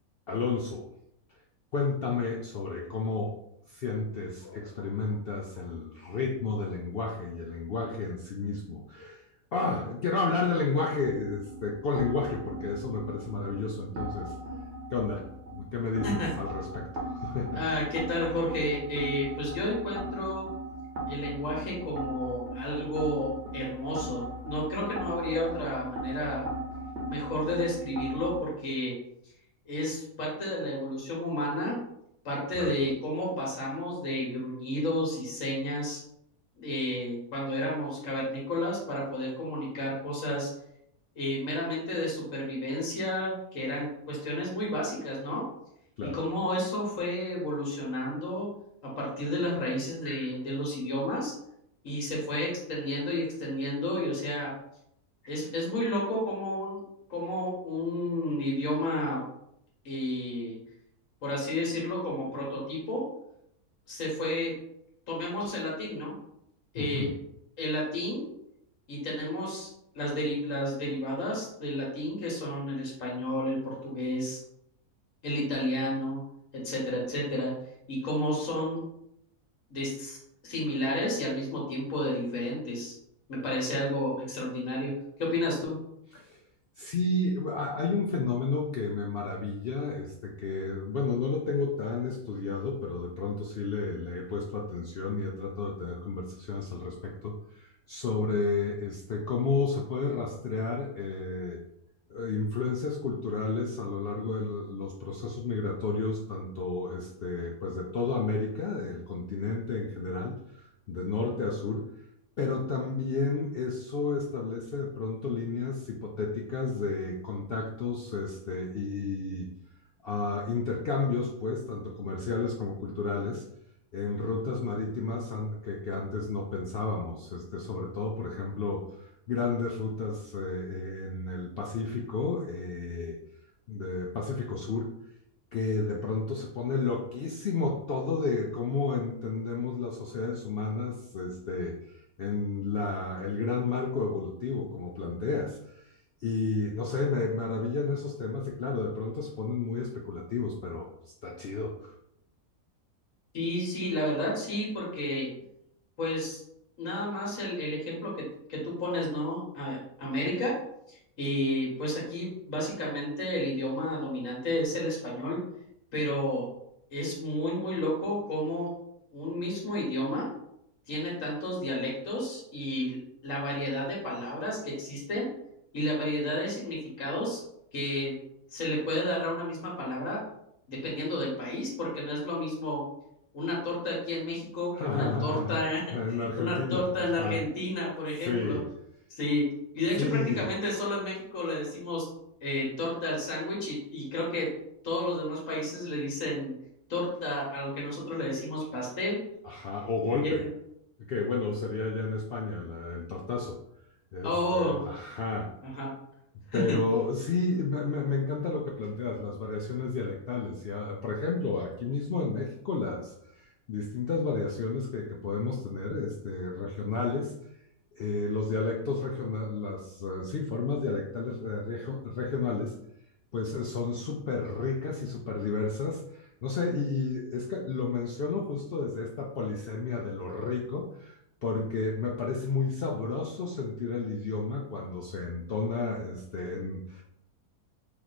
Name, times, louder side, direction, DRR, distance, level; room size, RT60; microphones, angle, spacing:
voice 1, 0.3-0.9 1.7-3.3 3.7-9.2 9.5-14.6 14.9-15.2 15.5-17.6 32.5-32.7 46.0-46.2 55.2-55.3 66.8-67.2 86.1-86.4 86.8-101.6 102.1-111.9 112.4-119.5 120.0-123.4 123.9-133.2 133.7-134.9 135.5-145.9 146.2-151.9 184.7-185.6 185.9-187.4 188.2-188.6 190.0-190.5 199.4-200.4 201.1-203.6 204.1-205.5 206.5-217.3 217.9-222.7 223.3-231.1 231.4-237.0, left 4 dB, 80° left, -1 dB, 0.5 m, -32 dB
sound 1, 11.0-28.4, right 1 dB, 55° right, 1.0 m, -38 dB
voice 2, 17.5-20.4 21.1-26.4 27.1-28.9 29.7-31.8 32.2-36.0 36.6-40.5 41.1-45.4 46.1-48.5 48.8-51.3 51.8-54.5 55.3-56.8 57.1-59.2 59.8-60.6 61.2-63.0 63.9-64.5 65.1-66.1 66.7-67.1 67.6-68.3 68.9-69.7 69.9-74.4 75.2-76.2 76.5-77.5 77.9-78.8 79.7-80.2 80.4-82.9 83.3-84.9 85.2-85.7 153.3-155.3 156.0-156.4 156.8-158.2 158.5-160.5 160.9-165.4 165.9-166.5 166.9-168.7 169.1-170.3 170.9-173.0 173.2-175.3 175.7-177.4 177.7-178.1 178.5-180.2 180.7-182.8 183.3-188.6 189.1-189.4 189.7-192.1 192.4-194.5 194.8-196.5 196.9-199.2 200.2-200.5 204.2-204.8 205.6-205.9 206.5-206.6, left 1 dB, 60° left, -3 dB, 1.7 m, -31 dB
3.1 x 3.0 x 4.0 m, 0.77 s
omnidirectional pair, 1.6 m